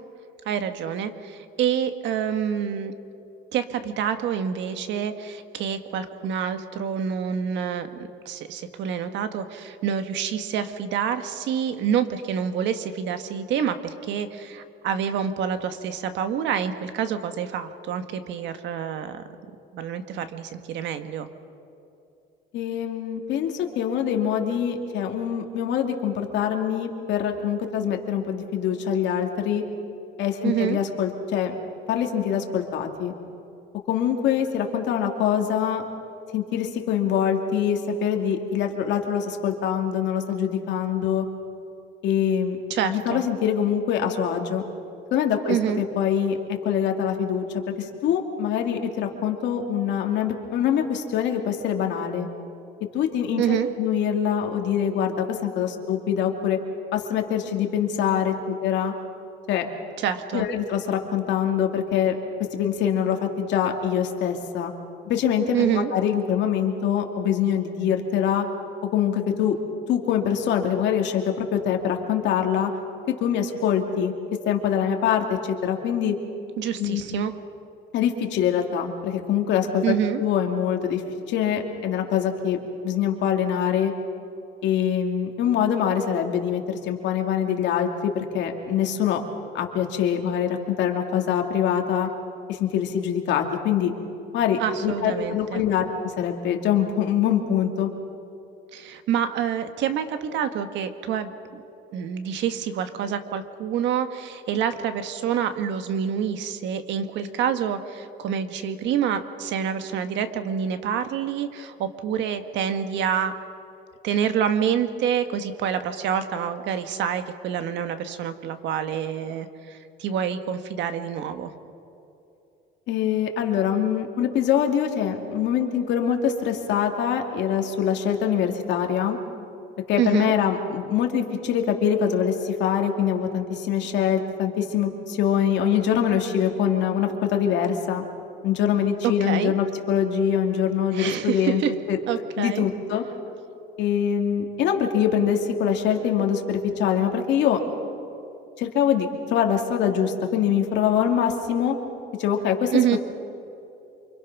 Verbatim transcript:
Hai ragione. E, uhm, ti è capitato invece che qualcun altro non mhmm, se se tu l'hai notato, non riuscisse a fidarsi, non perché non volesse fidarsi di te, ma perché aveva un po' la tua stessa paura e in quel caso cosa hai fatto? Anche per eh, banalmente farli sentire meglio. Ehm, penso che uno dei modi cioè un mio modo di comportarmi per comunque trasmettere un po' di fiducia agli altri è sentirli Mh-mh. ascol cioè farli sentire ascoltati. O comunque si raccontano una cosa, sentirsi coinvolti, sapere di che gli altro l'altro lo sta ascoltando, non lo sta giudicando, ehm, di Certo. farlo sentire comunque a suo agio. Secondo me è da questo Mh-mh. che poi è collegata la fiducia, perché se tu magari io ti racconto una una b una mia questione che può essere banale e tu ti inizi a Mh-mh. sminuirla o dire: "Guarda questa è una cosa stupida" oppure "Basta metterci di pensare", eccetera, cioè Certo. io non è che te lo sto raccontando perché questi pensieri non l'ho fatti già io stessa, semplicemente perché Mh-mh. magari in quel momento ho bisogno di dirtela o comunque che tu tu come persona, perché magari ho scelto proprio te per raccontarla, che tu mi ascolti, che stai un po' dalla mia parte, eccetera. Quindi, mhmm, Giustissimo. è difficile in realtà, perché comunque l'ascoltare il Mh-mh. tuo è molto difficile ed è una cosa che bisogna un po' allenare. Ehm, e un modo magari sarebbe di mettersi un po' nei panni degli altri, perché nessuno ha piace magari raccontare una cosa privata e sentirsi giudicati. Quindi magari iniziare a farlo con Assolutamente. gli altri sarebbe già un bu un buon punto. Ma, uhm, ti è mai capitato che tu ab mhmm, dicessi qualcosa a qualcuno e l'altra persona lo sminuisse e in quel caso, come dicevi prima, sei una persona diretta, quindi ne parli, oppure tendi a tenerlo a mente, così poi la prossima volta magari sai che quella non è una persona con la quale ti vuoi confidare di nuovo? Ehm, allora un un episodio cioè un momento in cui ero molto stressata era sulla scelta universitaria, perché per me Mh-mh. era m molto difficile capire cosa volessi fare, quindi avevo tantissime scelte, tantissime opzioni, ogni giorno me ne uscivo con una facoltà diversa. Un giorno medicina, un Okay. giorno psicologia, un giorno giurisprudenza, cioè di Okay. tutto. Ehm, e non perché io prendessi quella scelta in modo superficiale, ma perché io cercavo di trovare la strada giusta, quindi mi informavo al massimo, dicevo: "Okay, questo è sicuro". Mh-mh.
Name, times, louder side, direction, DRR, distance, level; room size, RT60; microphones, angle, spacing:
voice 1, 0.4-2.9 3.5-19.2 19.7-21.3 30.4-30.8 42.7-43.2 45.5-45.8 53.4-53.7 60.0-60.4 65.5-65.9 76.6-77.3 79.8-80.2 94.6-95.6 98.7-101.6 101.9-113.3 114.0-121.5 130.0-130.3 139.0-139.5 140.9-141.7 142.1-142.6 152.7-153.0, right 8 dB, 70° right, 9 dB, 1.6 m, -27 dB
voice 2, 22.5-29.6 30.2-31.5 31.9-33.1 33.9-35.8 36.3-41.2 42.0-42.6 42.8-44.6 45.1-46.4 46.6-47.4 47.8-52.3 52.9-56.6 56.9-58.9 59.5-59.7 60.3-62.1 62.5-64.7 65.1-68.4 68.9-69.5 69.9-72.7 73.2-74.1 74.5-76.1 76.8-77.2 77.9-81.0 81.3-83.9 84.6-89.2 89.5-92.1 92.5-93.9 94.3-97.9 122.9-129.2 129.9-138.0 138.4-141.6 141.9-142.0 142.4-143.0 143.8-147.6 148.6-151.8 152.2-153.0, left 8 dB, 70° left, 3 dB, 2.6 m, -24 dB
28.5 x 25.0 x 6.1 m, 2.7 s
cardioid pair, 170°, 19 cm